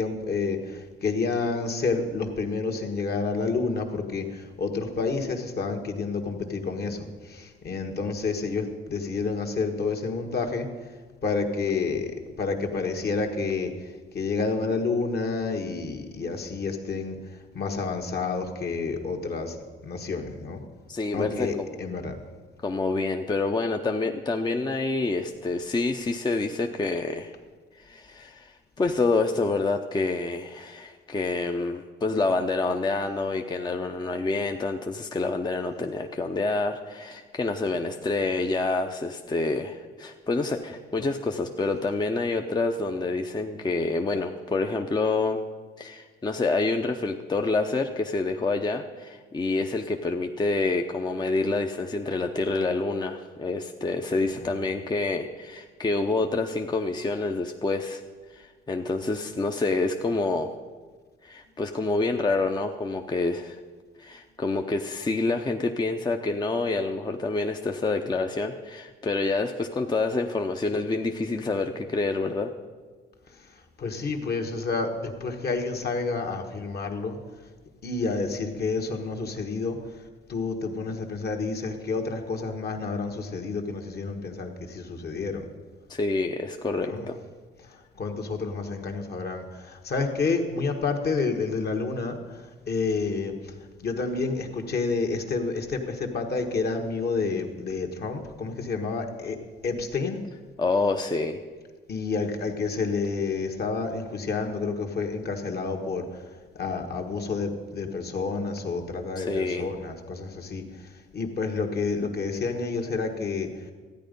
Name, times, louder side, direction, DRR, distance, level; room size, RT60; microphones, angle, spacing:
voice 1, 0.0-19.6 19.8-20.6 21.1-22.2 54.4-54.5 73.3-77.5 77.8-85.5 86.8-87.1 87.6-99.4 99.6-100.2 101.9-113.7, left 4 dB, 55° left, 3 dB, 1.6 m, -29 dB
voice 2, 20.9-21.7 22.6-27.3 27.8-45.4 45.8-58.0 58.3-60.5 61.2-63.6 64.0-72.5 85.9-87.2 100.6-101.4 109.2-109.7, left 3 dB, 20° left, 4 dB, 0.6 m, -27 dB
13.5 x 9.2 x 5.3 m, 1.4 s
cardioid pair, 90°, 20 cm